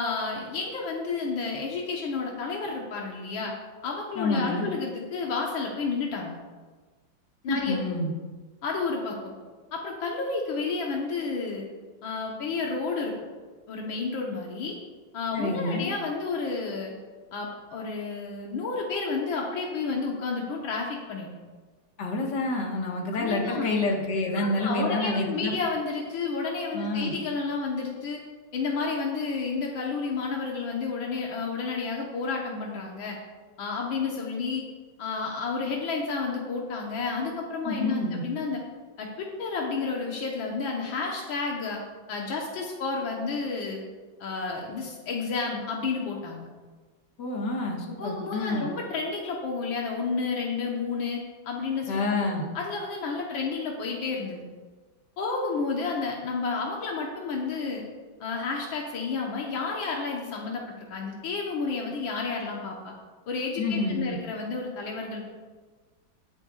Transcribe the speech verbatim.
ஆ எங்க வந்து இந்த எஜுகேஷனோட தலைவர் இருப்பாரு இல்லையா? அவங்களோட ஆமாங்க. அலுவலகத்துக்கு வாசல்ல போய் நின்னுட்டாங்க. நெறைய பேர். ம்ஹ்ம். அது ஒரு பக்கம். அப்புறம் கல்லூரிக்கு வெளிய வந்து அ பெரிய ரோடு இருக்கும். ஒரு மெயின் ரோட் மாரி. அ சரிங்க. உடனடியா வந்து ஒரு அப் ஒரு நூறு பேர் வந்து அப்படியே போய் வந்து உட்கார்ந்துட்டோம் டிராஃபிக் பண்ணிட்டோம். அவ்வளோதான். நமக்கு தான் லெட்டர் அவ்வளோதான். கையில இருக்கு. எதா ஆமா. இருந்தாலும் வேணும்னா உடனே நாங்க வந்து இதுதான் மீடியா வந்துருச்சு. உடனே வந்து ஆ. செய்திகள் எல்லாம் வந்துருச்சு. இந்த மாரி வந்து இந்த கல்லூரி மாணவர்கள் வந்து உடனே அ உடனடியாக போராட்டம் பண்றாங்க. அ அப்படின்னு சொல்லி அ ஒரு ஹெட்லைன்ஸா வந்து போட்டாங்க. அதுக்கப்புறமா என்ன ம்ஹ்ம். ஆச்சு அப்படின்னா, அந்த அ Twitter அப்படிங்கிற ஒரு விஷயத்துல வந்து அந்த ஹேஷ்டேக் அ ஜஸ்டிஸ் ஃபார் வந்து அ திஸ் எக்ஸாம் அப்படின்னு போட்டாங்க. ஓ! ஆ சூப்பர். போகும்போது அது ம். ரொம்ப ட்ரெண்டிங்ல போகும் இல்லையா? அந்த ஒன்று, ரெண்டு, மூணு அப்படின்னு ஆ. சொல்லி. அதுல வந்து நல்ல ட்ரெண்டிங்ல போயிட்டே இருந்தது. போகும்போது அந்த நம்ப அவங்கள மட்டும் வந்து அ ஹேஷ்டேக் செய்யாம, யார் யாரெல்லாம் இது சம்மந்தப்பட்டிருக்கா? இந்த தேர்வு முறைய வந்து யார் யாரெல்லாம் பார்ப்பா? ஒரு ம்ஹ்ம். எஜுகேஷன்ல இருக்கிற வந்து ஒரு தலைவர்கள்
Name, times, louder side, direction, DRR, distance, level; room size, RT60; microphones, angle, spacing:
voice 1, 0.0-3.5 3.8-6.4 7.4-7.8 8.6-9.3 9.7-11.7 12.0-13.2 13.7-14.8 15.1-16.9 17.3-21.3 23.1-23.7 24.4-28.2 28.5-33.2 33.6-34.6 35.0-38.6 39.0-41.8 42.1-43.8 44.2-46.5 48.0-51.2 51.5-52.1 52.5-54.5 55.2-57.8 58.2-60.6 60.9-62.9 63.3-65.2, left 4 dB, 85° left, -1 dB, 1.9 m, -31 dB
voice 2, 4.2-4.7 7.5-8.1 15.3-15.9 22.0-25.5 26.7-27.1 37.6-38.2 47.2-48.7 51.9-52.4 63.6-64.2, left 2 dB, 60° left, -1 dB, 2.2 m, -28 dB
18.5 x 7.9 x 2.4 m, 1.4 s
omnidirectional pair, 2.1 m